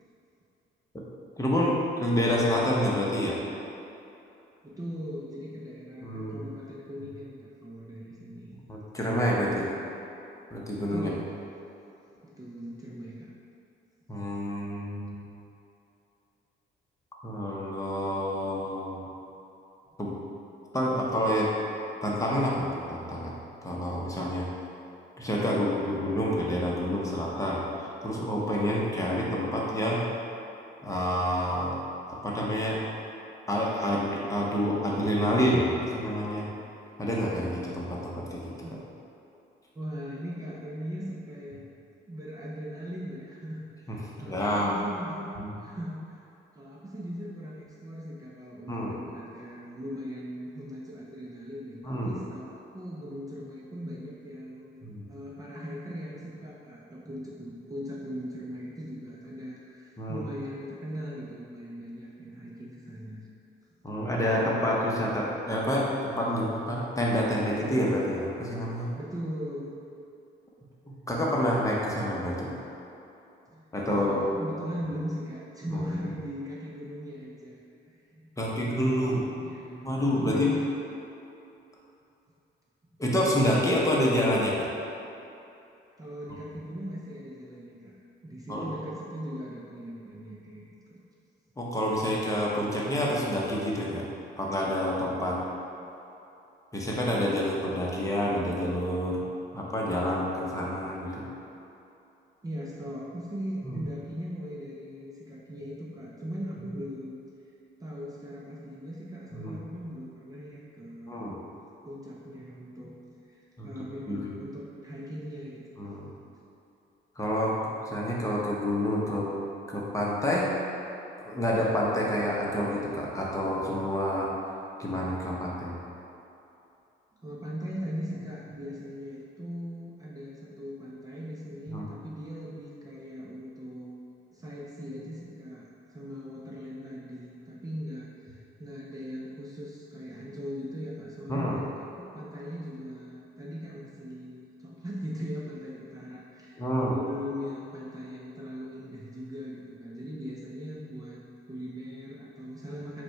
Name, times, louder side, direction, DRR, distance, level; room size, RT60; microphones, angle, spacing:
voice 1, 1.4-3.4 6.0-6.4 8.7-9.7 10.5-11.1 14.1-15.2 17.2-19.0 20.0-20.1 20.7-21.5 22.0-23.3 23.6-24.5 25.2-30.0 30.8-31.8 32.2-32.8 33.5-36.5 37.0-38.5 43.9-44.8 45.4-45.5 48.7-48.9 51.8-52.1 54.8-55.1 60.0-60.2 63.8-68.9 70.9-72.5 73.7-74.3 75.7-75.8 78.4-79.2 79.8-80.5 83.0-84.7 88.5-88.7 91.6-94.0 94.4-95.4 96.7-99.2 99.5-101.2 103.6-103.8 109.3-109.6 111.1-111.4 113.6-113.7 114.1-114.2 115.8-116.1 117.2-117.6 117.9-119.3 119.7-120.5 121.2-124.3 124.8-125.8 131.7-131.9 141.3-141.6 146.6-146.9, equal, 15° left, -4 dB, 0.8 m, -28 dB
voice 2, 4.6-8.5 10.8-11.2 12.4-13.3 38.6-38.7 39.7-41.7 42.1-46.2 46.6-63.3 69.0-69.7 73.5-77.6 77.9-80.6 86.0-87.9 88.2-90.8 102.4-107.3 107.8-111.4 111.8-112.9 113.2-115.9 127.2-133.9 134.3-151.2 151.5-153.0, equal, 20° right, -6 dB, 0.6 m, -39 dB
4.9 x 2.3 x 4.5 m, 2.8 s
cardioid pair, 90°, 20 cm